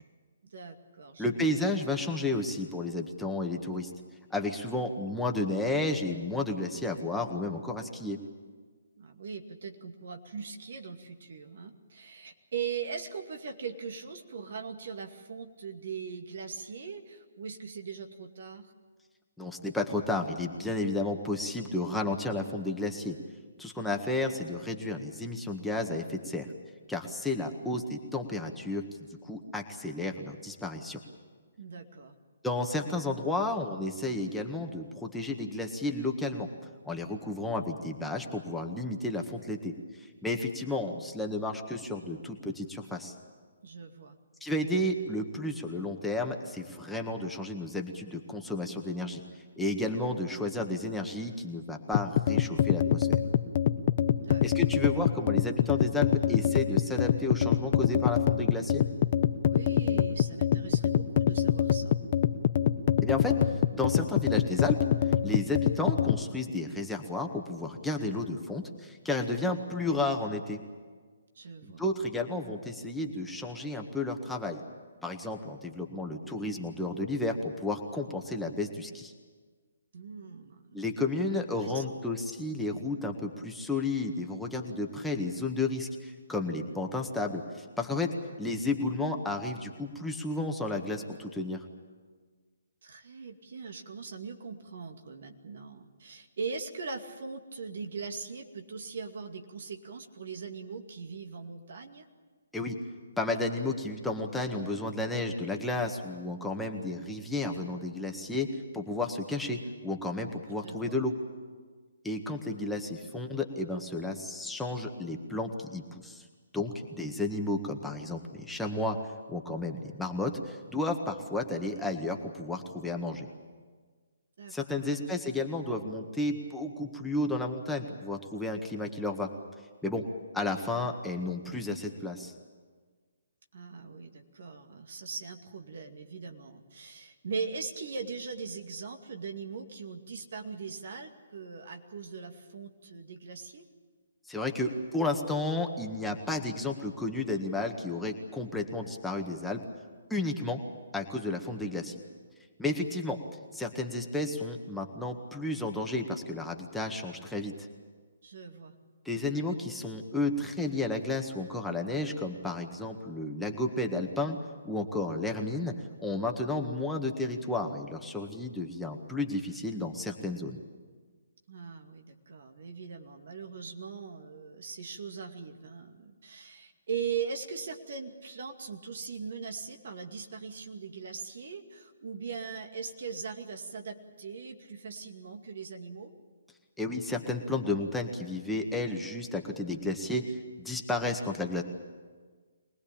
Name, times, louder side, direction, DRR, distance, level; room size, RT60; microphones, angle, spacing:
voice 1, 0.4-1.4 9.0-18.7 31.6-32.1 43.6-44.2 54.2-54.7 59.4-61.9 71.4-71.8 79.9-80.8 81.6-81.8 92.8-102.0 110.6-111.0 124.4-125.0 133.5-143.6 158.2-158.7 171.5-186.1, right 5 dB, 60° right, 5 dB, 2.3 m, -40 dB
voice 2, 1.2-3.9 4.3-8.2 19.4-23.2 23.6-26.5 26.9-28.8 29.2-31.0 32.4-36.5 36.9-43.1 44.4-49.2 49.6-53.1 54.4-58.9 63.0-63.4 63.7-64.8 65.1-70.6 71.6-74.6 75.0-79.1 80.7-91.6 102.5-102.8 103.2-108.5 108.7-111.1 112.0-116.3 116.5-119.0 119.3-123.3 124.5-129.3 129.8-130.0 130.3-132.3 144.3-149.6 150.1-150.6 150.9-151.9 152.6-153.2 153.5-157.7 159.1-164.4 164.7-170.6 186.8-191.6, left 2 dB, 5° left, 1 dB, 1.7 m, -32 dB
sound 1, 51.9-66.2, left 10 dB, 45° left, 0.9 m, -25 dB
24.5 x 19.0 x 8.9 m, 1.5 s
hypercardioid pair, 145°, 0 cm